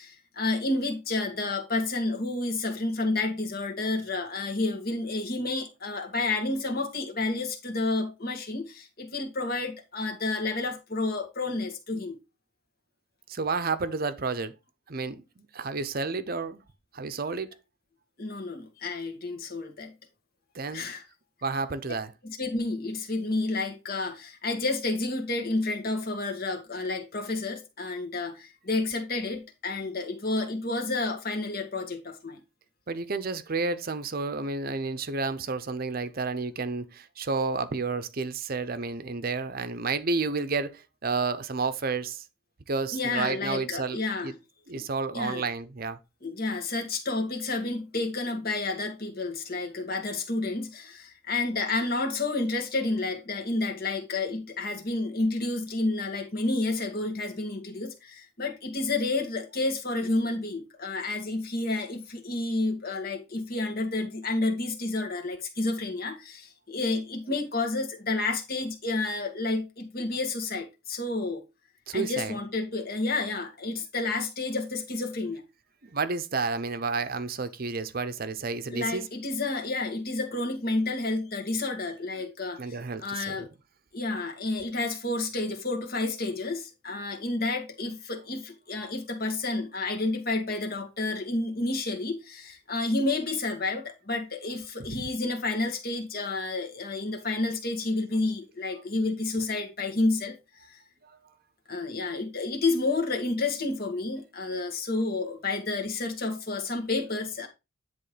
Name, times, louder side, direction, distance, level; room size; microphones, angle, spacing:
voice 1, 0.0-12.2 18.2-19.9 20.7-21.0 22.2-32.4 42.9-44.3 44.7-44.8 45.1-45.4 46.2-71.4 71.9-75.4 78.7-83.5 83.9-100.4 100.7-100.8 101.7-107.5, left 2 dB, 45° left, 1.8 m, -30 dB
voice 2, 13.3-14.5 14.9-16.6 16.9-17.5 20.5-20.9 21.4-22.1 32.9-42.2 42.7-44.3 44.7-46.0 71.9-72.4 73.7-73.8 75.8-79.1 82.1-82.3 82.6-83.5 94.8-95.1 98.7-98.8 99.4-99.6 101.0-101.2, right 4 dB, 45° right, 0.7 m, -31 dB
10.0 x 3.8 x 5.0 m
head